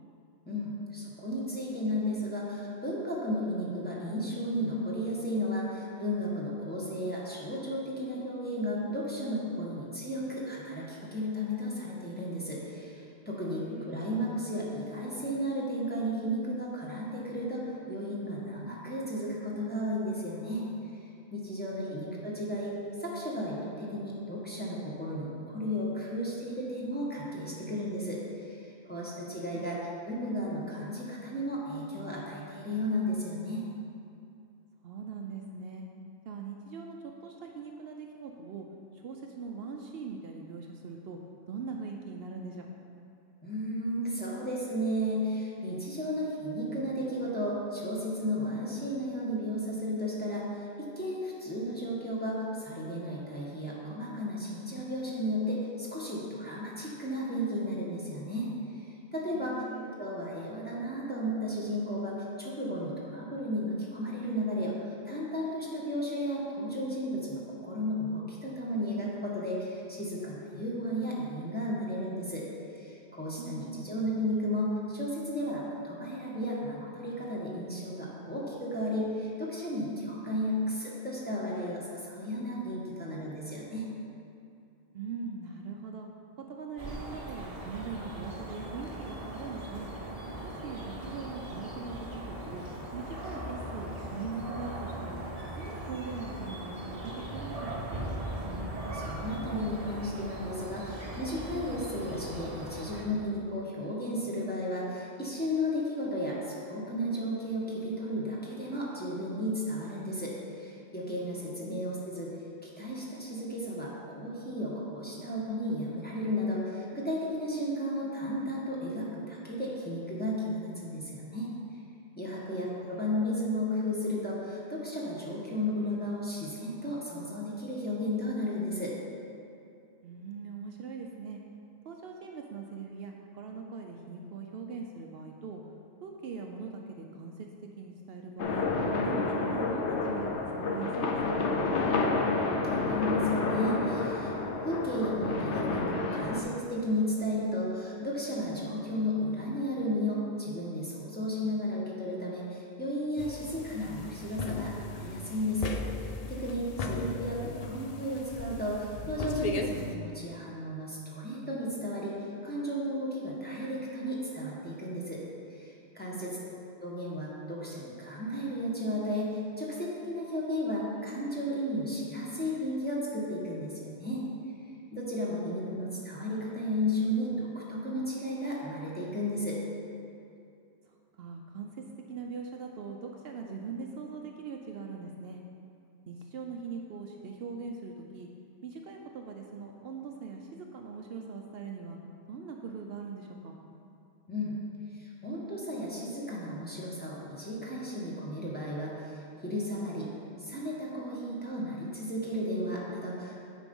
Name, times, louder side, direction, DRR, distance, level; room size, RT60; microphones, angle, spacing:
voice 1, 0.4-20.6 21.3-29.8 30.0-33.6 43.4-58.5 59.1-59.6 60.0-72.4 72.7-83.9 98.5-112.3 112.6-121.5 122.2-128.9 142.2-144.3 144.6-155.8 156.2-165.2 165.5-166.3 166.8-174.2 174.9-179.6 194.3-194.5 195.0-200.1 200.4-203.5, equal, 10° left, -6 dB, 1.3 m, -34 dB
voice 2, 13.5-14.0 21.5-21.7 22.0-22.1 29.5-29.8 34.8-35.8 36.3-38.7 38.9-41.2 41.5-42.7 59.3-60.0 73.4-73.9 84.9-86.1 86.4-89.9 90.4-92.6 92.9-95.2 95.6-97.7 111.3-111.9 122.4-123.0 130.0-131.4 131.8-135.6 136.0-137.5 137.8-138.7 139.0-141.5 156.8-157.3 166.1-166.4 180.9-185.4 186.1-188.3 188.6-192.0 192.3-193.6, right 5 dB, 70° right, 2 dB, 0.8 m, -41 dB
sound 1, 86.8-103.0, right 1 dB, 35° right, 0.9 m, -39 dB
sound 2, 138.4-146.4, left 3 dB, 80° left, 1.1 m, -29 dB
sound 3, 153.2-159.9, left 3 dB, 60° left, 0.4 m, -37 dB
9.1 x 4.3 x 5.4 m, 2.5 s
omnidirectional pair, 1.1 m